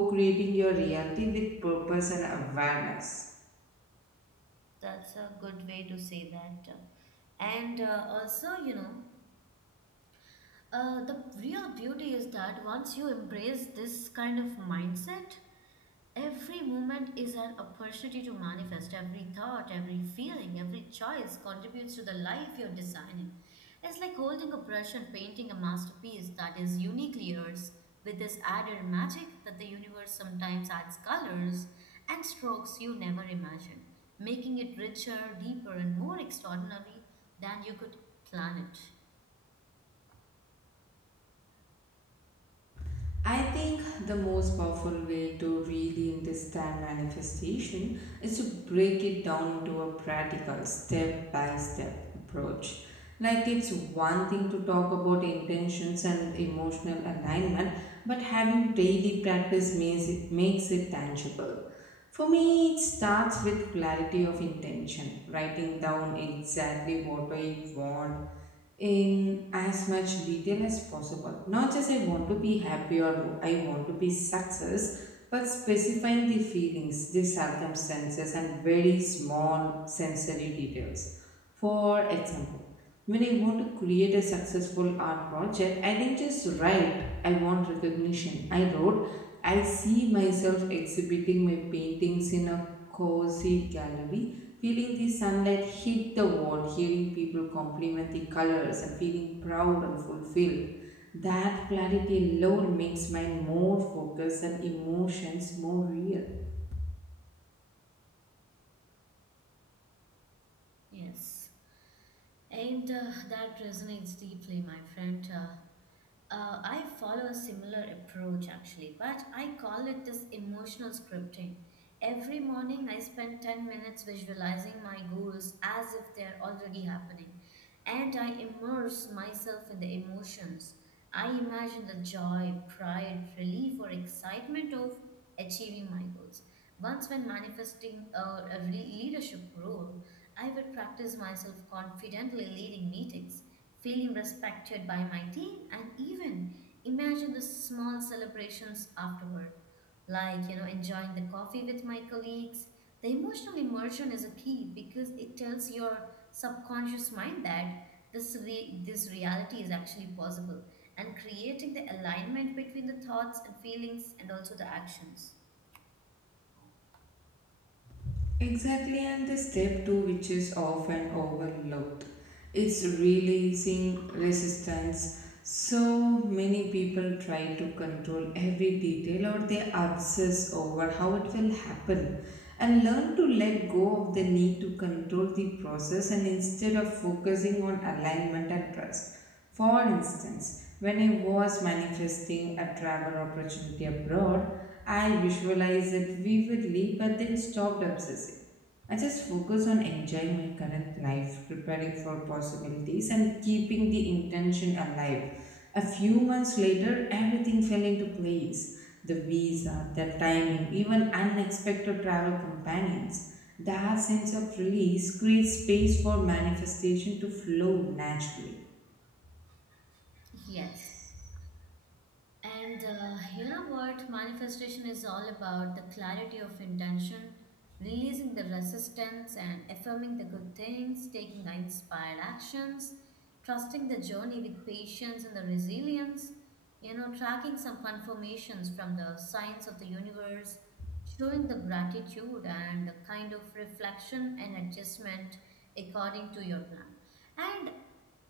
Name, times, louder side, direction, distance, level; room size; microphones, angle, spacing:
voice 1, 0.0-3.2 42.9-51.9 52.3-68.2 68.8-81.0 81.6-82.5 83.1-86.9 87.2-92.6 92.9-94.3 94.6-106.2 168.0-171.8 172.2-189.0 189.6-190.5 190.8-198.3 198.9-201.2 201.5-213.1 213.6-218.5 222.6-222.8, right 1 dB, 35° right, 1.4 m, -30 dB
voice 2, 4.8-6.9 7.4-9.1 10.2-15.4 16.2-27.7 28.0-33.9 34.2-37.0 37.4-38.0 38.3-38.9 110.9-111.5 112.5-115.6 116.3-121.6 122.0-130.7 131.1-135.1 135.4-136.4 136.8-143.3 143.8-149.5 150.1-152.6 153.0-160.7 161.0-165.3 166.6-166.7 220.3-221.1 222.4-227.4 227.8-232.9 233.4-236.3 236.8-240.6 241.1-245.4 245.8-247.7, right 5 dB, 85° right, 0.4 m, -38 dB
7.6 x 6.9 x 2.9 m
head